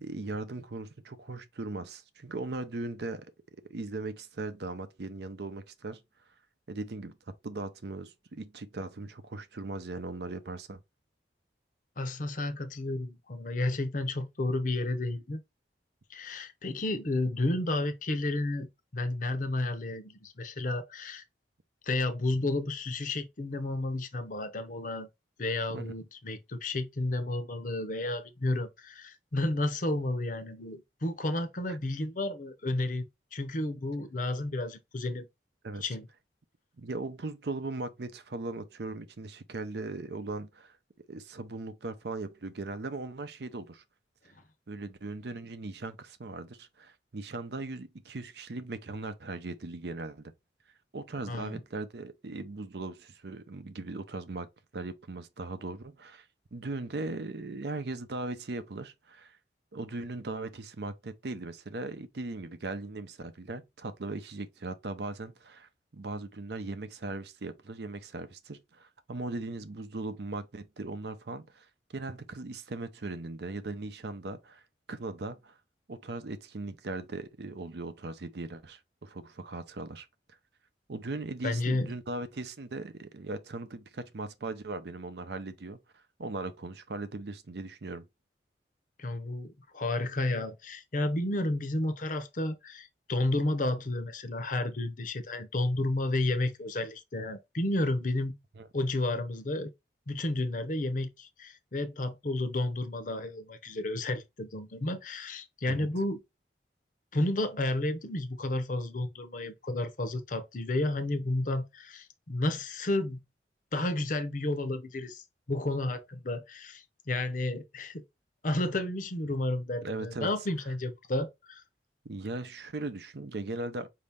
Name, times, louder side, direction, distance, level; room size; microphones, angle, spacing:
voice 1, 0.0-3.3 3.7-6.0 6.7-10.8 25.7-25.9 31.7-31.8 35.6-35.8 36.8-40.8 41.1-43.8 44.7-50.3 50.9-59.4 59.7-74.6 74.9-75.6 75.9-80.1 80.9-85.8 86.2-88.1 98.6-98.7 105.7-105.9 119.8-120.3 122.0-123.9, right 2 dB, 65° right, 0.6 m, -39 dB
voice 2, 12.0-15.4 16.1-21.2 21.9-25.1 25.4-33.0 33.3-35.3 35.8-36.1 51.3-51.6 81.4-81.9 89.0-98.3 98.7-99.7 100.1-106.2 107.1-113.2 113.7-118.0 118.4-121.6, left 2 dB, 45° left, 0.8 m, -32 dB
5.2 x 2.8 x 3.4 m
head